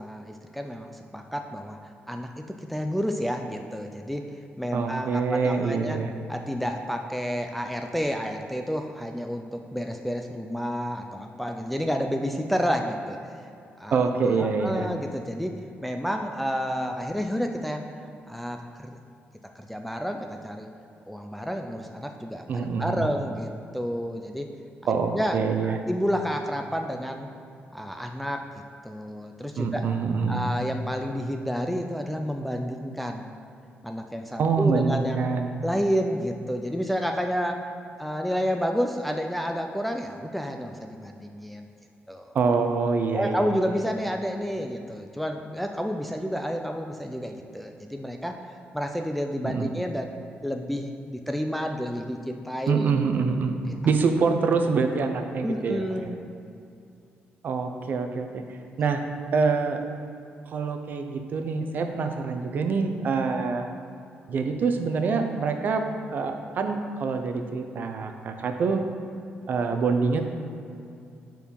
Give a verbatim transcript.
istri kan memang sepakat bahwa anak itu kita yang ngurus ya gitu. Jadi memang Oke, apa iya namanya, iya. eee, tidak pakai A-R-T, A-R-T itu hanya untuk beres-beres rumah atau apa gitu, jadi nggak ada babysitter-lah gitu. Ah Oke, iya heeh, iya. gitu. Jadi memang, eee, akhirnya ya udah kita yang, eee, ker kita kerja bareng, kita cari uang bareng, ngurus anak juga bareng-bareng Mhm. gitu. Jadi akhirnya Oke, iya iya. timbullah keakraban dengan, eee, anak gitu. Terus juga, Mhm eee, mhm. yang paling dihindari itu adalah membandingkan anak yang Oh, satu dengan yang membandingkan. lain gitu. Jadi misalnya kakaknya, eee, nilainya bagus, adiknya agak kurang, ya udah nggak usah dibandingin gitu. Oh, iya "Eh, kamu iya. juga bisa nih adek nih," gitu. Cuman, "Eh, kamu bisa juga, ayo kamu bisa juga," gitu. Jadi mereka merasa tidak dibandingin Mhm. dan lebih diterima, lebih dicintai Mhm mhm mhm. gitu. Di-support terus berarti anaknya gitu ya, Kak, ya? Mhm. Oke oke oke. Nah, eee, kalau kayak gitu nih, saya penasaran juga nih, eee, jadi tuh sebenarnya mereka, eee, kan kalau dari cerita Kakak tuh, eee, bonding-nya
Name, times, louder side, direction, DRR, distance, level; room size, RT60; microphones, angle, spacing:
voice 1, 0.0-1.8 2.1-4.3 4.6-6.0 6.3-13.2 13.8-14.0 14.4-17.8 18.3-19.0 19.6-20.7 21.1-24.5 25.1-27.3 27.7-29.9 30.3-33.3 33.8-35.2 35.6-37.7 38.0-41.7 42.1-42.3 43.1-48.4 48.7-50.1 50.4-52.9 55.4-56.2, equal, ahead, 4 dB, 0.3 m, -30 dB
voice 2, 4.7-6.1 13.9-14.9 22.5-23.0 24.9-25.8 29.6-30.4 34.4-35.5 42.3-43.5 49.4-49.7 52.7-53.6 53.8-56.1 57.4-59.0 59.3-59.8 60.5-63.7 64.3-65.8 66.1-68.8 69.5-70.2, right 5 dB, 50° right, 5 dB, 0.6 m, -25 dB
7.0 x 4.5 x 5.3 m, 2.5 s
cardioid pair, 150°, 4 cm